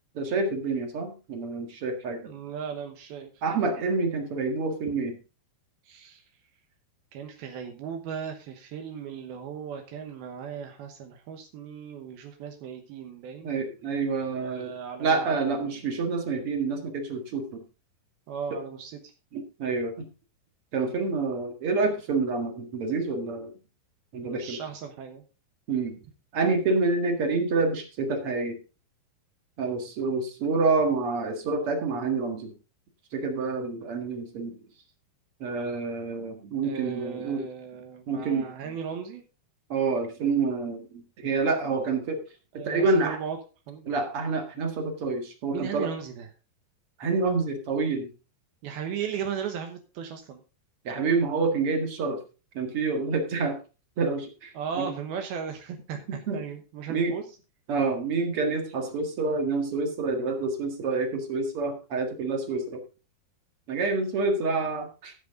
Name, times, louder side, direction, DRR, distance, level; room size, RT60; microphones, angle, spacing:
voice 1, 0.2-2.3 3.4-5.2 13.4-14.7 15.0-17.6 19.3-20.1 20.7-23.5 24.1-24.6 25.7-26.0 26.3-28.6 29.6-32.5 33.1-34.6 35.4-37.4 38.1-38.5 39.7-42.2 42.5-43.2 43.9-45.9 47.0-48.1 50.9-52.2 52.5-53.6 54.0-54.9 56.1-56.4 56.9-57.1 57.7-62.8 63.7-65.1, right 3 dB, 45° right, 4 dB, 2.2 m, -27 dB
voice 2, 2.1-3.3 5.8-6.2 7.1-13.6 14.4-15.8 18.3-19.0 24.2-25.2 36.6-39.2 42.5-43.4 43.7-43.9 45.5-46.3 48.6-50.4 54.5-56.0 56.3-57.3, right 7 dB, 75° right, 5 dB, 2.9 m, -37 dB
15.0 x 7.2 x 3.7 m, 0.32 s
omnidirectional pair, 4.5 m